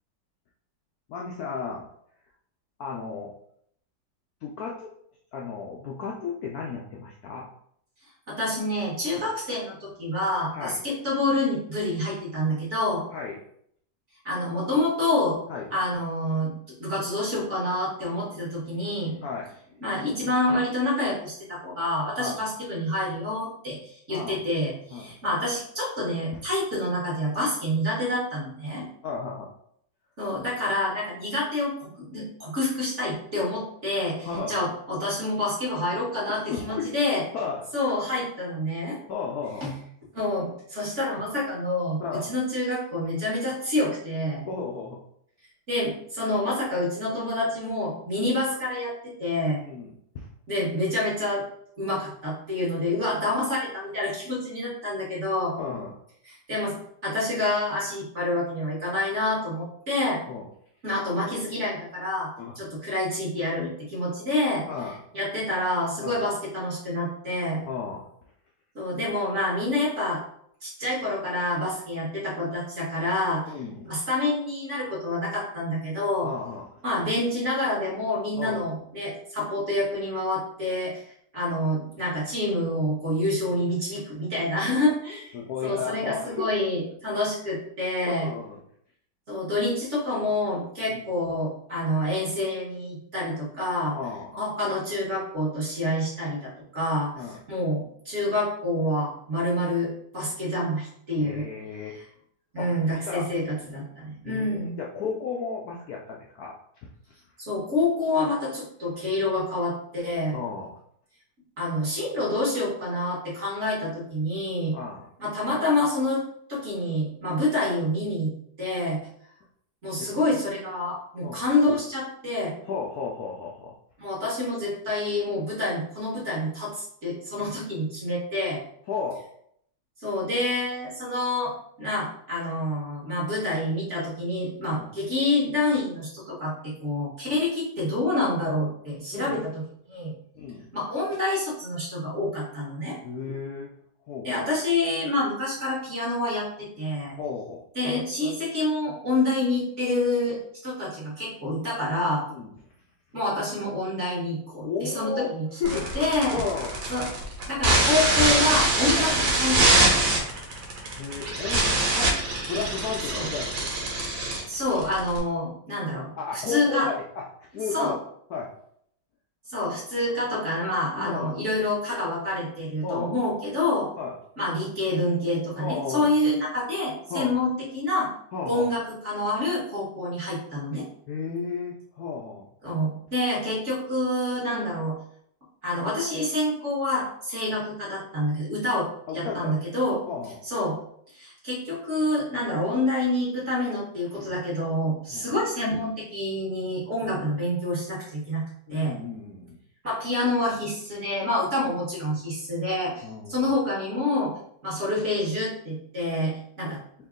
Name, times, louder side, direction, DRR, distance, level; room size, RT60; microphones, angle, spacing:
voice 1, 1.1-1.9 2.8-3.3 4.4-4.9 5.3-7.5 9.1-9.2 10.5-10.8 13.1-13.4 15.5-15.7 19.2-19.5 22.2-22.4 24.1-24.4 24.9-25.2 29.0-29.5 34.2-34.6 36.3-37.6 39.1-39.7 42.0-42.3 44.4-45.0 49.6-50.3 55.6-56.0 60.3-60.5 62.4-62.6 64.7-65.0 66.0-66.2 67.7-68.1 73.5-73.9 76.2-76.8 78.4-78.6 85.3-86.5 88.0-88.6 90.8-91.0 93.9-94.3 97.2-97.4 101.2-102.0 102.6-103.3 104.2-106.5 110.3-110.8 114.7-115.1 120.0-120.1 121.2-121.4 122.6-123.7 128.9-129.2 134.7-134.9 139.1-139.4 140.4-140.7 143.0-143.7 144.1-144.4 147.2-147.6 152.3-152.5 154.6-155.3 155.6-155.9 156.3-156.8 158.9-159.1 161.0-162.1 162.4-163.7 166.2-167.2 167.5-168.0 168.3-168.5 171.0-171.3 172.8-173.1 174.0-174.2 175.6-176.1 177.1-177.3 178.3-178.7 181.1-182.5 189.1-189.6 190.0-190.4 195.1-195.3 197.0-197.3 198.7-199.6 203.0-203.4 206.6-206.8, left 5 dB, 80° left, -2 dB, 0.8 m, -33 dB
voice 2, 8.3-13.0 14.2-15.4 15.7-16.5 16.8-19.1 19.8-28.8 30.2-37.2 37.7-39.0 39.6-39.7 40.1-44.4 45.7-49.6 50.5-51.4 51.8-55.5 56.3-56.8 57.0-60.2 60.8-64.6 65.1-67.6 68.7-70.2 70.6-73.6 73.9-76.3 76.8-81.0 81.3-85.3 85.6-88.3 89.3-94.0 94.3-97.1 97.5-101.5 101.9-102.0 102.5-104.8 107.4-110.4 111.6-114.7 115.2-116.2 116.5-118.3 118.6-119.0 119.8-122.5 124.0-128.6 130.0-131.5 131.8-139.6 139.9-140.1 140.7-143.0 144.2-147.1 147.7-152.2 153.1-156.4 156.9-157.1 157.5-160.2 163.1-163.3 164.5-166.1 166.5-166.9 167.7-167.9 169.5-173.9 174.4-178.1 178.4-180.8 182.6-185.0 185.6-188.9 189.1-190.0 190.4-190.8 191.1-198.4 198.7-199.0 199.8-204.3 204.6-206.8, left 1 dB, 40° right, -6 dB, 1.4 m, -27 dB
sound 1, 155.6-165.2, right 2 dB, 85° right, 1.7 m, -23 dB
3.4 x 2.8 x 3.6 m, 0.68 s
omnidirectional pair, 2.1 m